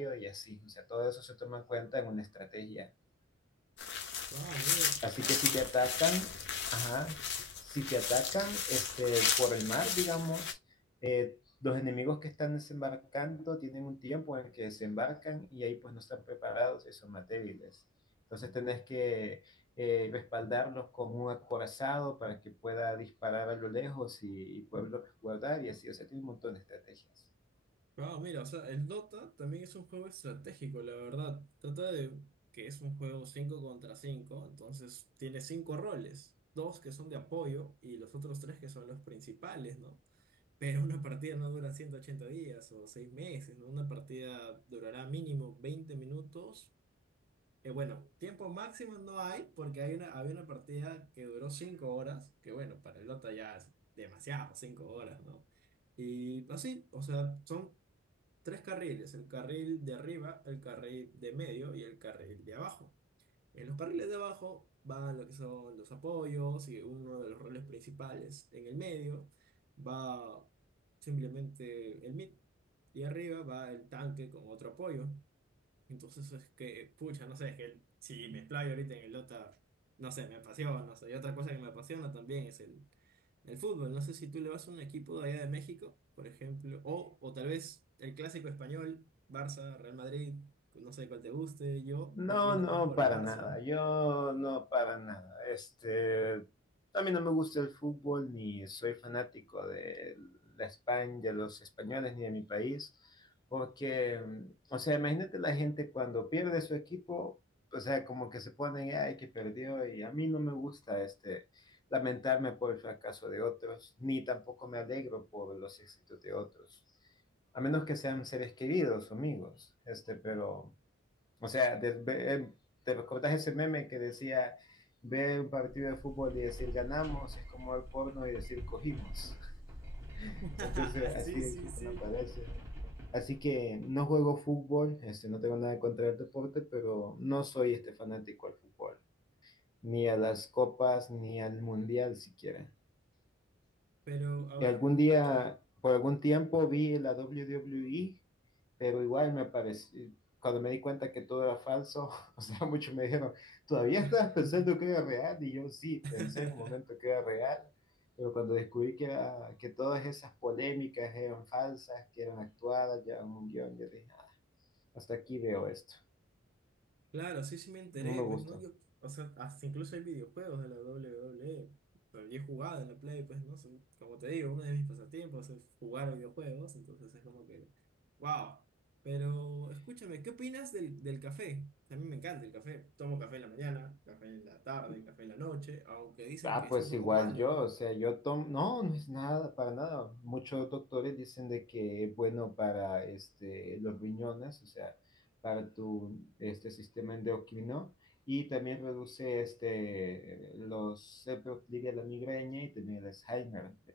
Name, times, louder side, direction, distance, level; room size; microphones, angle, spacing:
voice 1, 0.0-2.9 5.0-6.3 6.7-7.2 7.6-10.6 11.0-17.7 18.3-19.4 19.8-27.0 92.1-96.4 96.9-100.3 100.6-102.9 103.5-107.3 107.7-111.4 111.9-116.7 117.5-119.6 119.9-120.7 121.4-122.5 122.9-124.6 125.0-129.5 130.2-131.5 131.8-132.6 133.1-139.0 139.8-142.7 144.6-145.5 145.8-148.1 148.8-150.1 150.4-157.7 158.2-164.3 164.9-166.0 168.0-168.4 186.4-194.9 195.4-197.9 198.3-203.9, left 2 dB, 20° left, 0.6 m, -35 dB
sound 1, 3.8-10.5, left 7 dB, 60° left, 0.8 m, -35 dB
voice 2, 4.3-5.6 28.0-36.3 36.6-40.0 40.6-46.7 47.6-55.4 56.0-57.7 58.5-62.9 63.5-69.3 69.8-70.5 71.0-72.4 72.9-75.2 75.9-79.6 80.0-82.9 83.4-93.6 130.4-132.1 144.1-145.5 154.0-154.7 156.0-156.8 167.1-171.8 172.1-177.7 178.2-178.6 179.0-187.7, right 4 dB, 50° right, 0.4 m, -42 dB
sound 2, 125.5-134.0, equal, 15° right, 1.2 m, -44 dB
3.4 x 2.9 x 3.5 m
head